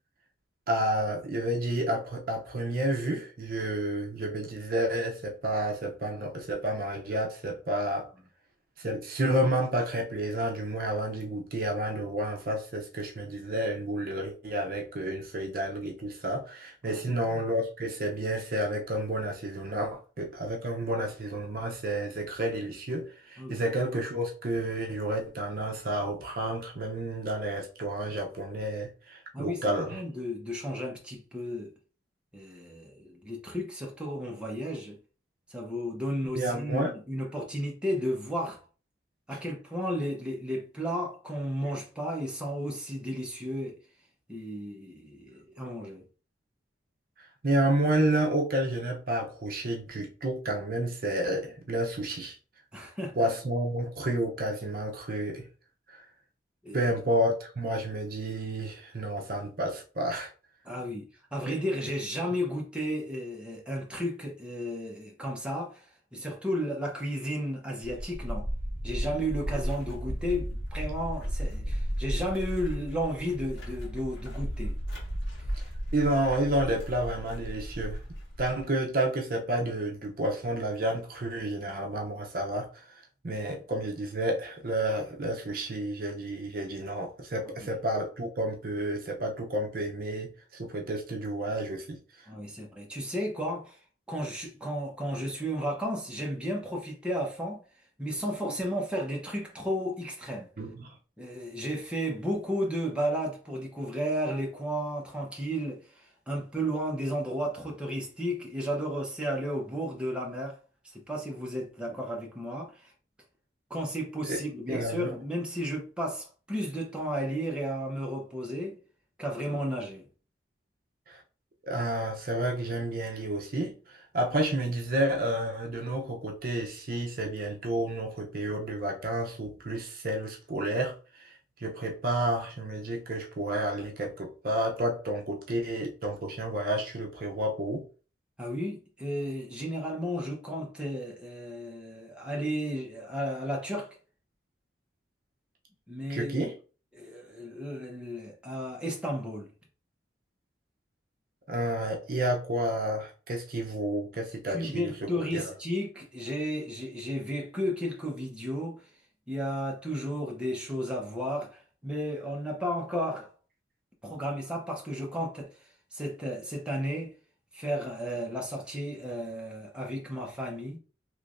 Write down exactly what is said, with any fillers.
À, je vais dire, à, pre- à première vue, je, je me disais, c'est pas, c'est pas, no- c'est pas marquable, c'est pas, c'est sûrement pas très plaisant, du moins avant d'y goûter, avant de voir en face, c'est ce que je me disais, une boule de riz avec euh, une feuille d'algue et tout ça. Mais sinon, lorsque c'est bien fait avec un bon assaisonnement, euh, avec un bon assaisonnement, c'est, c'est très délicieux. Et c'est quelque chose que j'aurais tendance à reprendre, même dans les restaurants japonais Ah oui, c'est locaux. bien de, de changer un petit peu euh, les trucs, surtout en voyage. Ça vous donne aussi Néanmoins, une, une opportunité de voir à quel point les, les, les plats qu'on ne mange pas, ils sont aussi délicieux et à manger. néanmoins, l'un auquel je n'ai pas accroché du tout quand même, c'est le sushi. Poisson cru ou quasiment cru, peu Et- importe, moi je me dis non, ça ne passe pas. ah oui, à vrai dire, j'ai jamais goûté euh, un truc euh, comme ça, et surtout la, la cuisine asiatique, non. J'ai jamais eu l'occasion de goûter, vraiment, c'est- j'ai jamais eu l'envie de, de, de- de goûter. Ils ont, ils ont des plats vraiment délicieux. Tant que, tant que c'est pas de- du poisson, de la viande crue, généralement, moi ça va. Mais comme je disais, le, le sushi, j'ai dit, j'ai dit non, c'est Ah c'est oui, pas tout qu'on peut, c'est pas tout qu'on peut aimer sous prétexte du voyage aussi. ah oui, c'est vrai. Tu sais quoi, quand je, quand, quand je suis en vacances, j'aime bien profiter à fond, mais sans forcément faire des trucs trop extrêmes. Euh, J'ai fait beaucoup de balades pour découvrir les coins tranquilles, un peu loin des endroits trop touristiques, et j'adore aussi aller au bord de la mer. Je ne sais pas si vous êtes d'accord avec moi. Quand c'est Et possible, bien sûr, également. même si je passe plus de temps à lire et à me reposer qu'à vraiment nager. Ah, c'est vrai que j'aime bien lire aussi. Après, je me disais, euh, de notre côté ici, c'est bientôt notre période de vacances ou plus celle scolaire. Je prépare, je me dis que je pourrais aller quelque part. Toi, de ton côté, ton prochain voyage, tu le prévois pour où? Ah oui, euh, généralement, je compte euh, euh, aller à, à la Turque, mais Turquie? euh, à Istanbul. Euh, il y a quoi? Qu'est-ce qui vous, qu'est-ce qui Une t'attire de ce ville côté-là? touristique, j'ai j'ai- j'ai vu que quelques vidéos. Il y a toujours des choses à voir, mais on n'a pas encore programmé ça parce que je compte cette, cette année faire euh, la sortie euh, avec ma famille.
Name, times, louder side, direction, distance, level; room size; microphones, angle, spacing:
voice 1, 0.7-8.1 8.8-30.0 36.3-36.9 39.3-39.4 47.4-52.4 53.2-55.5 55.9-56.0 56.7-60.3 61.5-61.6 75.9-78.0 78.4-92.0 100.6-100.9 114.2-114.4 114.7-115.2 121.1-121.2 121.6-137.9 146.1-146.5 151.5-155.5, right 1 dB, 50° right, 0.6 m, -30 dB
voice 2, 16.9-17.4 23.4-23.6 29.3-31.7 32.3-35.0 35.5-38.6 39.3-43.8 44.3-46.0 52.7-53.3 56.6-56.8 60.6-61.1 61.3-65.8 66.1-68.5 68.8-74.8 87.6-87.7 92.3-93.8 94.1-97.6 98.0-100.5 101.2-110.6 110.8-112.9 113.7-118.8 119.2-120.0 138.4-143.9 145.9-146.5 146.9-149.5 154.5-158.8 159.3-163.3 164.0-165.5 165.9-167.1 167.5-170.8, equal, 5° right, 0.8 m, -33 dB
sound 1, 67.8-78.6, equal, 75° left, 1.5 m, -34 dB
3.3 x 3.0 x 2.5 m
head